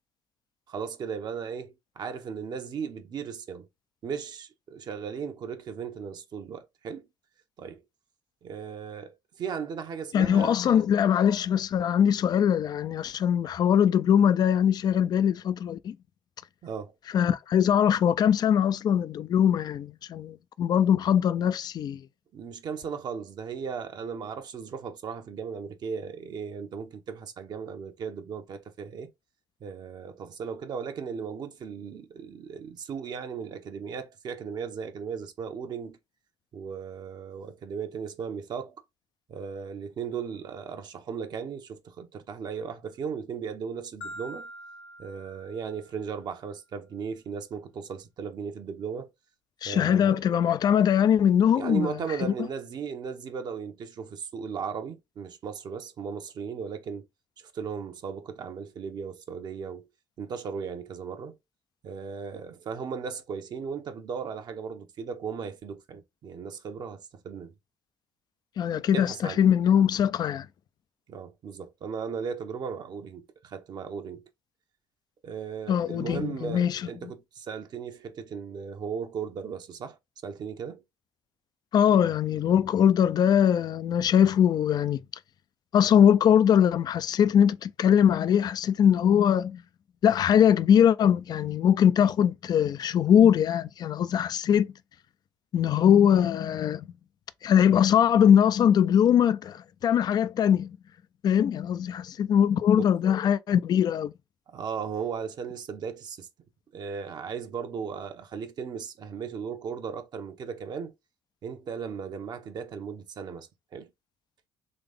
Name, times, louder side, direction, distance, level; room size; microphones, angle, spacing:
voice 1, 0.7-3.7 4.0-7.1 7.6-7.8 8.4-9.1 9.4-10.8 16.6-16.9 22.3-29.1 29.6-36.0 36.5-38.8 39.3-44.5 45.0-49.1 49.6-50.2 51.5-57.1 57.4-59.8 60.2-61.4 61.8-67.5 68.8-69.4 71.1-74.2 75.2-80.0 80.2-80.8 102.7-102.8 104.5-106.3 106.7-110.9 111.4-113.9, right 6 dB, 55° right, 1.0 m, -36 dB
voice 2, 10.1-15.9 17.1-22.0 49.6-52.3 68.6-70.5 75.7-76.8 81.7-85.0 85.7-89.6 90.0-94.7 95.5-96.9 97.4-100.8 101.2-104.1, left 9 dB, 50° left, 0.4 m, -22 dB
Marimba xylophone, 44.0-46.2, equal, 80° left, 1.0 m, -44 dB
4.0 x 3.3 x 3.5 m
hypercardioid pair, 60°, 9 cm